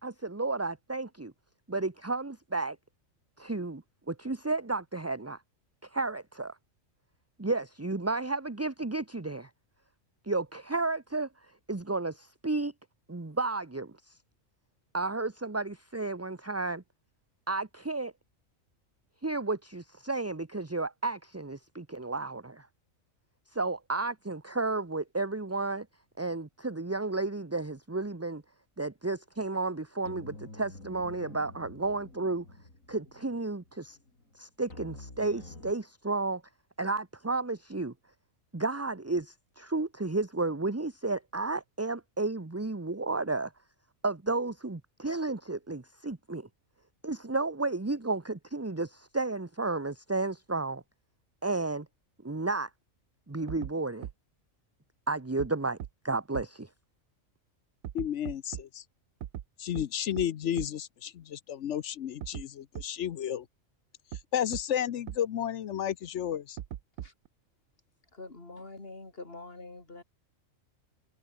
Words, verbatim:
I said, Lord, I thank you. But it comes back to what you said, Doctor Hadnot, character. Yes, you might have a gift to get you there. Your character is going to speak volumes. I heard somebody say one time, I can't hear what you're saying because your action is speaking louder. So I concur with everyone, and to the young lady that has really been, that just came on before me with the testimony about her going through, continue to stick and stay, stay strong. And I promise you, God is true to his word. When he said, I am a rewarder of those who diligently seek me, it's no way you're going to continue to stand firm and stand strong and not be rewarded. I yield the mic. God bless you. Amen, sis. She she needs Jesus, but she just don't know she needs Jesus, but she will. Pastor Sandy, good morning. The mic is yours. Good morning. Good morning. Bless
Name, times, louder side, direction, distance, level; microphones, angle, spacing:
voice 1, 0.0-1.3 1.7-2.8 3.4-3.8 4.1-5.4 5.8-6.6 7.4-9.5 10.3-11.3 11.7-12.7 13.1-14.1 14.9-16.8 17.5-18.1 19.2-22.7 23.5-25.9 26.2-28.4 28.8-32.4 32.9-34.0 34.3-36.4 36.8-37.9 38.5-43.5 44.0-46.5 47.0-50.8 51.4-51.9 52.2-52.7 53.3-54.1 55.1-55.8 56.0-56.7, right 3 dB, 15° right, 0.7 m, -32 dB
sound 1, 30.0-35.7, left 2 dB, 85° left, 6.1 m, -48 dB
sound 2, 53.5-53.7 54.0-54.1 55.4-55.5 55.8-55.9 56.3-56.4 57.8-58.6 59.2-59.4 59.7-59.8 60.2-60.3 60.6-60.7 62.2-62.4 62.7-62.8 64.1-64.2 64.5-64.6 65.1-65.2 66.6-67.3, right 11 dB, 85° right, 1.2 m, -38 dB
voice 2, 57.9-58.8 59.6-63.5 64.3-66.6, left 10 dB, 65° left, 1.0 m, -32 dB
voice 3, 68.1-70.0, left 2 dB, 45° left, 3.7 m, -45 dB
omnidirectional pair, 1.4 m